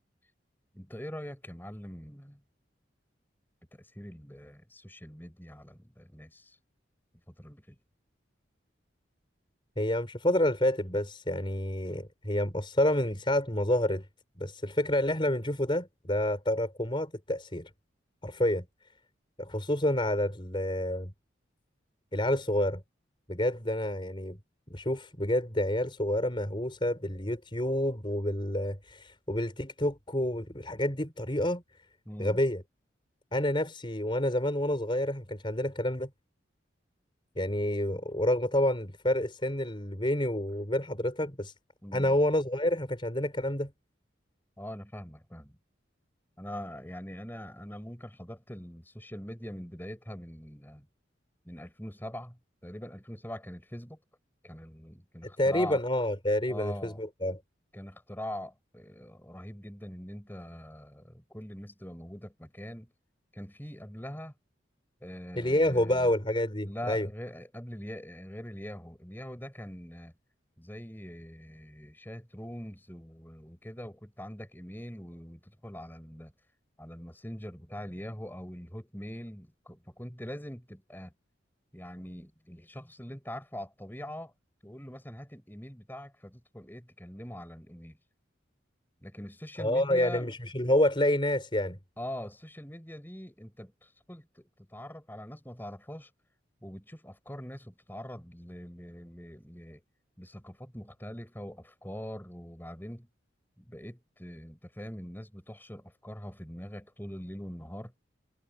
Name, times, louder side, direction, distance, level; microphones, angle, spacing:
voice 1, 0.7-2.4 3.7-6.6 7.3-7.7 32.0-32.4 41.8-42.2 44.6-45.6 46.4-50.9 51.4-54.0 54.4-55.8 56.5-57.0 57.7-62.9 63.3-64.3 65.0-66.1 66.6-70.1 70.6-76.3 76.8-81.1 81.7-84.3 84.6-88.0 89.0-90.3 92.0-96.1 96.6-99.8 100.2-103.1 103.6-107.9, equal, 10° left, 6.8 m, -43 dB
voice 2, 9.8-14.0 14.4-17.7 18.2-18.6 19.4-21.1 22.1-22.8 23.3-24.4 24.7-31.6 32.2-32.6 33.3-36.1 37.3-41.5 41.9-43.7 55.4-57.4 65.3-67.1 89.6-91.8, left 1 dB, 25° left, 5.1 m, -28 dB
head